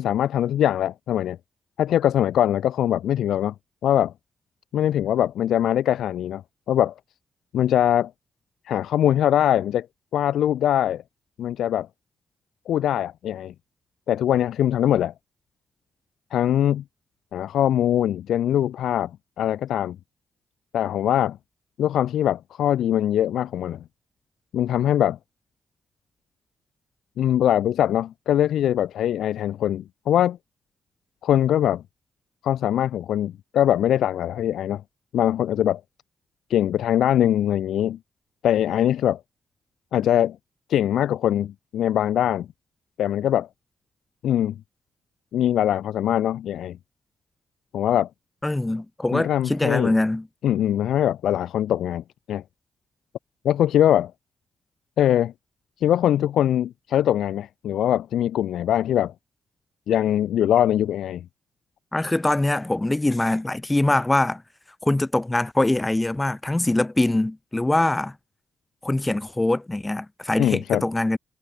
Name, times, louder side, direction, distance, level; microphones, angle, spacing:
voice 1, 0.0-1.4 1.8-3.5 3.8-4.1 4.7-6.4 6.7-6.9 7.5-8.1 8.6-9.9 10.1-11.0 11.4-11.9 12.7-13.5 14.1-15.1 16.3-16.8 17.3-19.1 19.4-20.0 20.7-21.4 21.8-23.8 24.5-25.2 27.2-30.4 31.2-31.8 32.4-34.8 35.1-35.8 36.5-38.0 38.4-39.2 39.9-40.4 40.7-42.5 43.0-43.5 44.2-44.6 45.3-46.8 47.7-48.1 49.1-49.9 50.4-52.4 53.4-54.1 55.0-55.3 55.8-59.1 59.9-61.2 70.4-70.8, left 11 dB, 80° left, 1.3 m, -22 dB
voice 2, 48.4-50.3 61.9-64.4 64.8-68.1 68.8-71.2, left 2 dB, 20° left, 1.0 m, -23 dB
supercardioid pair, 45°, 0 cm